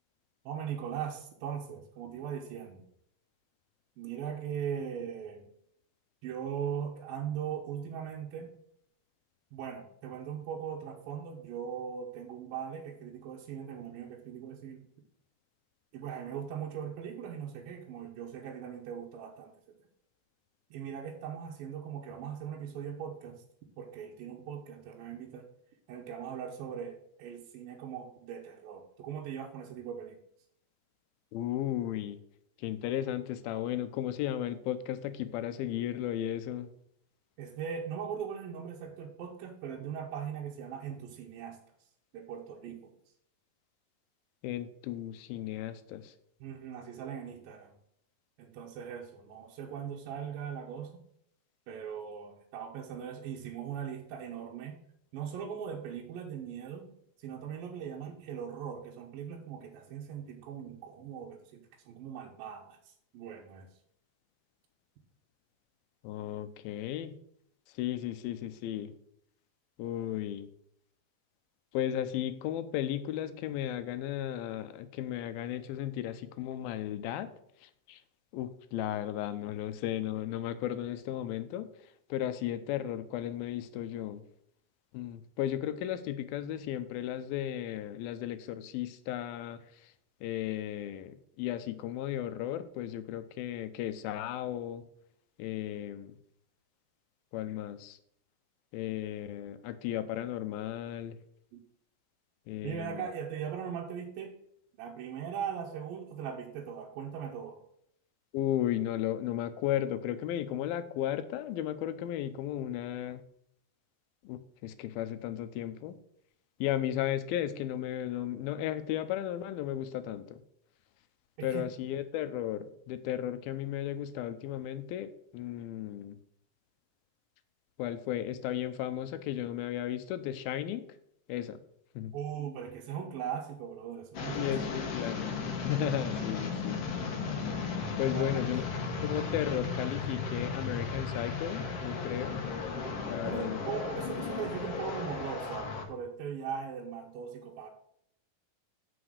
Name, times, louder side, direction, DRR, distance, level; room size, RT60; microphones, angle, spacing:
voice 1, 0.5-2.9 4.0-5.5 6.2-8.5 9.5-14.8 15.9-19.5 20.7-23.4 23.8-25.5 25.9-30.2 37.4-41.6 42.1-42.9 46.4-47.7 48.4-51.0 51.7-54.8 55.1-56.9 57.2-63.7 101.5-101.6 102.6-104.4 104.8-107.6 121.4-121.6 132.1-134.5 138.1-138.4 143.2-147.7, right 8 dB, 75° right, -1 dB, 2.8 m, -39 dB
voice 2, 31.3-32.2 32.6-36.7 44.4-46.1 66.0-67.2 67.8-68.9 69.8-70.5 71.7-77.3 77.6-78.0 78.3-81.7 82.1-84.2 84.9-89.6 90.2-94.8 95.4-96.2 97.3-98.0 98.7-101.2 102.5-103.0 108.3-113.2 114.2-116.0 116.6-120.4 121.4-126.2 127.8-130.9 131.3-131.6 132.0-132.1 134.3-136.8 138.0-142.4 143.1-143.6, left 11 dB, 90° left, 11 dB, 2.6 m, -35 dB
sound 1, 134.1-145.8, left 5 dB, 55° left, 1.9 m, -35 dB
7.9 x 6.1 x 6.4 m, 0.70 s
omnidirectional pair, 4.1 m